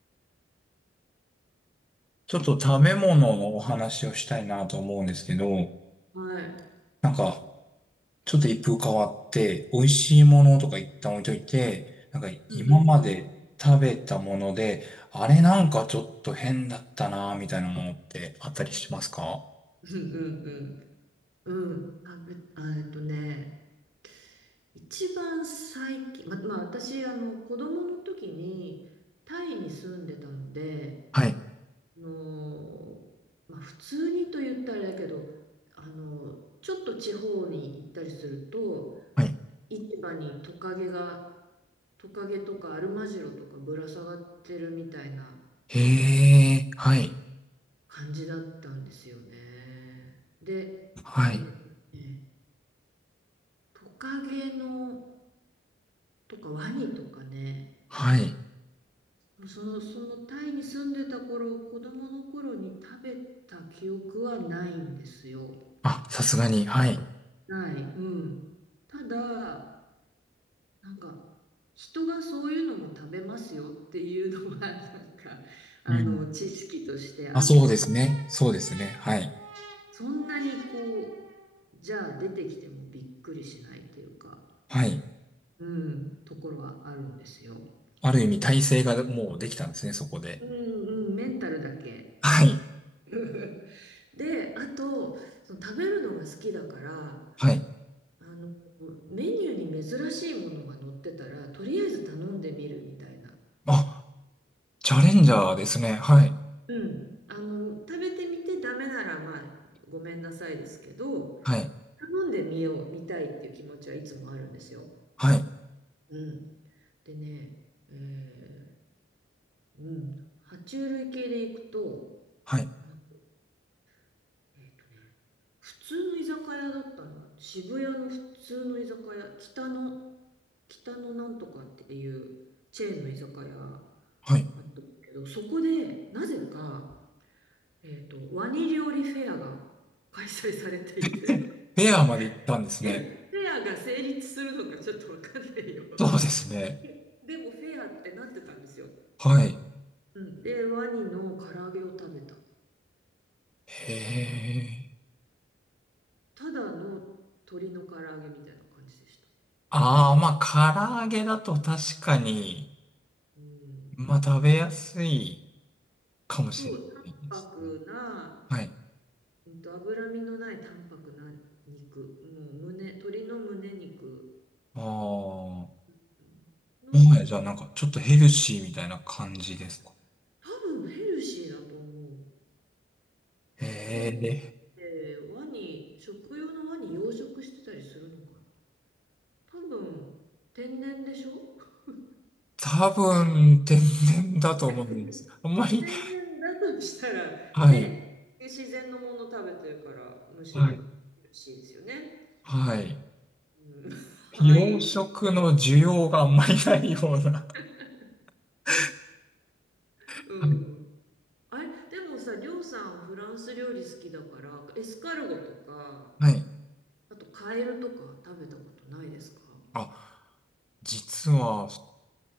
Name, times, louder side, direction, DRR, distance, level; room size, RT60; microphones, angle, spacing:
voice 1, 2.3-5.7 7.0-7.4 8.3-11.8 12.1-13.2 13.6-19.4 31.1-31.4 39.2-39.3 45.7-47.1 51.1-51.4 57.9-58.3 65.8-67.0 75.9-76.2 77.3-79.3 84.7-85.0 88.0-90.4 92.2-92.6 97.4-97.6 103.7-103.9 104.8-106.3 111.5-111.7 115.2-115.5 122.5-122.7 134.3-134.5 141.0-141.4 141.8-143.0 146.0-146.8 149.2-149.6 153.7-154.9 159.7-162.7 164.0-165.3 166.3-166.6 167.2-167.3 168.5-168.7 174.7-175.7 176.9-179.8 183.6-184.4 192.6-195.1 195.4-196.1 197.6-197.9 200.5-200.8 202.5-203.0 204.3-207.4 208.7-208.9 210.1-210.6 216.2-216.5 219.7-219.9 220.8-221.8, equal, 5° left, 11 dB, 1.1 m, -22 dB
voice 2, 6.1-6.5 12.5-13.1 15.4-15.6 18.6-18.8 19.8-20.7 21.4-23.5 24.0-24.5 24.9-28.8 29.3-30.9 32.0-33.0 33.5-35.3 35.8-36.4 36.6-38.9 39.7-41.3 42.0-45.3 47.9-50.1 50.4-50.8 51.3-51.4 51.9-52.2 53.7-55.0 56.3-57.6 59.4-65.5 67.5-68.4 68.9-69.6 70.8-71.2 71.8-77.9 79.9-81.1 81.7-84.4 85.6-87.6 90.4-92.0 93.1-97.2 98.2-98.5 98.8-103.3 106.7-107.0 107.3-109.5 109.9-111.3 112.0-114.9 116.1-116.4 117.0-117.5 117.9-118.7 119.8-120.2 120.4-122.0 122.8-122.9 124.5-125.1 125.6-130.0 130.8-132.3 132.7-133.8 135.1-136.9 137.8-139.6 140.1-141.3 142.1-142.3 142.8-146.0 146.8-146.9 147.2-148.9 150.1-152.4 156.4-157.0 157.5-159.2 163.4-163.9 166.6-167.0 167.3-168.3 169.5-171.4 171.7-174.2 175.9-176.3 176.8-177.1 179.6-179.7 180.4-182.2 183.9-184.1 184.8-188.4 189.5-190.0 190.5-192.0 193.1-193.2 194.7-194.8 195.0-195.1 195.8-197.9 198.4-200.7 201.3-202.1 203.6-204.8 207.5-207.9 210.0-210.8 211.5-216.1 217.1-219.6, right 1 dB, 65° right, 6 dB, 5.0 m, -35 dB
sound 1, 77.7-81.6, right 3 dB, 85° right, 4.3 m, -46 dB
22.5 x 20.5 x 9.9 m, 0.98 s
head